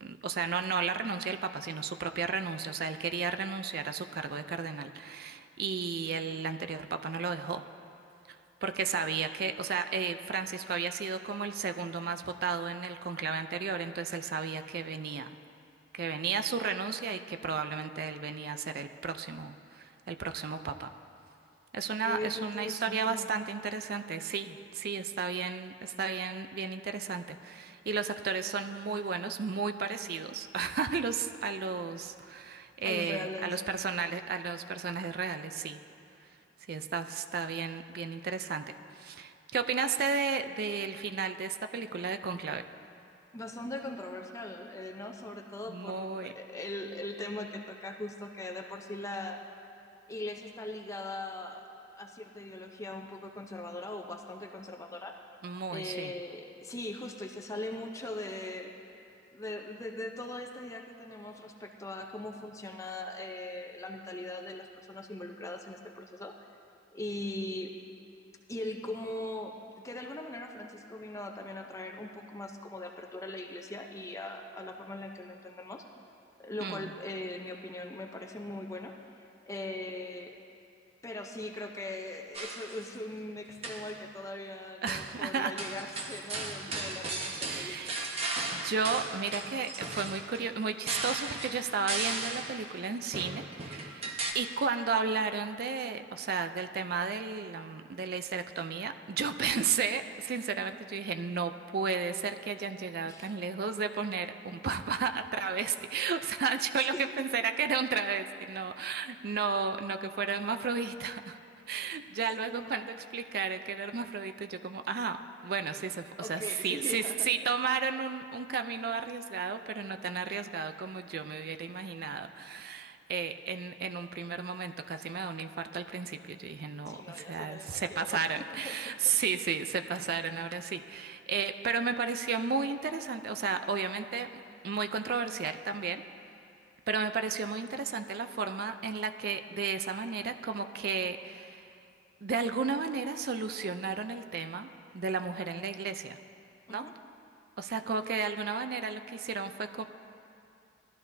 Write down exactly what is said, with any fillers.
o sea, no, no la renuncia del Papa, sino su propia renuncia. O sea, él quería renunciar a su cargo de cardenal y el anterior Papa no lo dejó, porque sabía que, o sea, eh, Francisco había sido como el segundo más votado en el conclave anterior, entonces él sabía que venía, que venía su renuncia y que probablemente él venía a ser el próximo, el próximo Papa. Es una, es una historia bastante interesante, sí, sí, está bien, está bien, bien interesante. Y los actores son muy buenos, muy parecidos a los, a los, eh, a los personajes, a los personajes reales, sí. Sí, está, está bien, bien interesante. ¿Qué opinaste del de, de final de esta película de Conclave? Bastante controversial, eh, ¿no? Sobre todo por el, el tema que toca, justo que de por sí la iglesia está ligada a cierta ideología un poco conservadora o bastante conservadora. Muy, eh, sí. Sí, justo, y se sale mucho de, de, de, de toda esta idea que tenemos respecto a cómo funciona eh, la mentalidad de las personas involucradas en este proceso. Y, y el cómo, que de alguna manera Francisco vino también a traer un poco más como de apertura a la iglesia y a, a la forma en la que lo entendemos, lo mm. cual, eh, en mi opinión, me parece muy bueno. Eh, pero sí creo que eso es un extremo al que todavía no podría llegarse, ¿no? Dentro de la religión. Yo, mira que fue muy curioso, muy chistoso porque yo estaba viendo la película en cine y cuando hablaron de, o sea, del tema del, de la histerectomía, yo pensé, sinceramente, yo dije, no puede ser que hayan llegado tan lejos de poner un papa travesti. O sea, yo lo que pensé era que era un travesti, no, no, no que fuera hermafrodita. Ya luego cuando explicaron que era hermafrodita, yo como, ah, bueno, sí, se, o sea, okay. sí, sí, sí tomaron un, un camino arriesgado, pero no tan arriesgado como yo me hubiera imaginado. Eh, en, en un primer momento casi me da un infarto al principio, yo dije, no, o sea, se pasaron. Sí, sí, se pasaron, ahora sí. Eh, pero me pareció muy interesante, o sea, obviamente muy controversial también, pero me pareció muy interesante la forma en la que de esa manera como que de alguna manera solucionaron el tema de la mujer en la iglesia, ¿no? O sea, como que de alguna manera lo que hicieron fue como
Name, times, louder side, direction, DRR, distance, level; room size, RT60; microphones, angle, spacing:
voice 1, 0.0-7.6 8.3-15.3 15.9-20.9 21.7-35.8 36.7-38.6 39.0-42.6 45.7-46.3 55.4-56.1 76.6-76.9 84.8-85.5 87.5-88.2 88.5-94.1 94.3-111.4 111.7-115.2 115.4-134.3 134.6-136.0 136.9-141.7 142.2-146.2 146.7-146.9 147.6-149.9, right 5 dB, 60° right, 9 dB, 0.4 m, -33 dB
voice 2, 22.0-23.3 32.8-33.6 43.3-49.4 50.1-51.6 52.0-55.1 55.7-58.9 59.3-66.3 66.9-67.8 68.5-75.8 76.4-80.4 81.0-87.9 103.0-103.3 106.8-107.3 112.4-112.9 116.2-117.3 126.9-129.2 146.7-146.9, left 1 dB, 20° left, 2 dB, 0.6 m, -40 dB
sound 1, 82.3-82.8 83.5-84.0 84.9-85.2 85.6-92.6 93.1-94.3, right 2 dB, 35° right, 0.9 m, -36 dB
18.5 x 13.0 x 2.7 m, 2.6 s
head